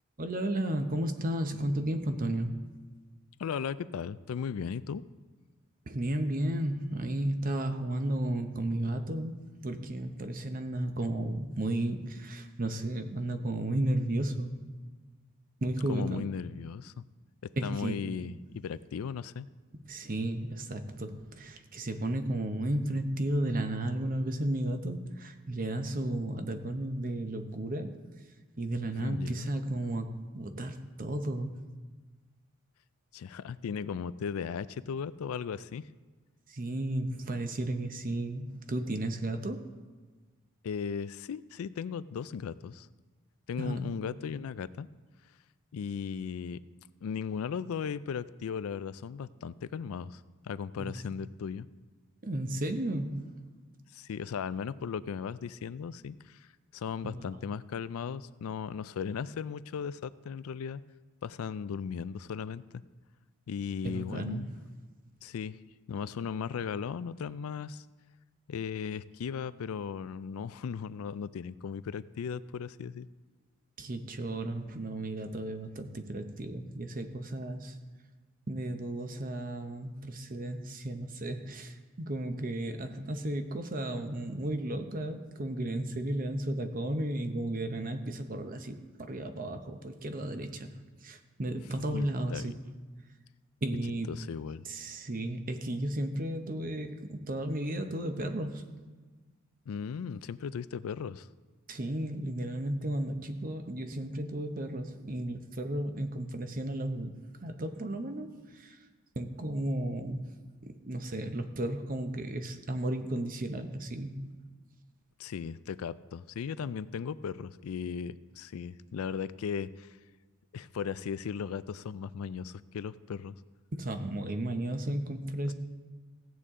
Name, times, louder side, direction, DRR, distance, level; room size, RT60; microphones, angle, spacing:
voice 1, 0.2-2.6 5.9-14.5 15.6-16.2 17.6-18.4 19.7-28.0 28.6-31.5 36.5-39.6 43.6-43.9 50.8-51.0 52.2-53.3 57.0-57.3 63.8-64.6 73.8-77.8 78.5-90.7 91.0-92.6 93.6-94.2 94.6-98.6 101.7-108.8 109.2-110.3 110.6-114.2 123.7-125.5, right 1 dB, 40° right, 7 dB, 0.8 m, -34 dB
voice 2, 3.4-5.0 15.9-17.0 17.4-19.5 29.0-29.5 33.1-35.8 40.6-42.9 43.5-44.9 45.7-46.6 47.0-51.7 53.9-56.4 56.7-60.8 61.2-62.8 63.5-64.5 65.2-65.6 65.9-67.8 68.5-73.1 91.9-92.5 94.1-94.6 99.7-101.3 115.2-119.9 120.5-123.3 125.5-125.6, left 6 dB, 90° left, 16 dB, 0.4 m, -37 dB
15.5 x 8.3 x 3.7 m, 1.4 s
head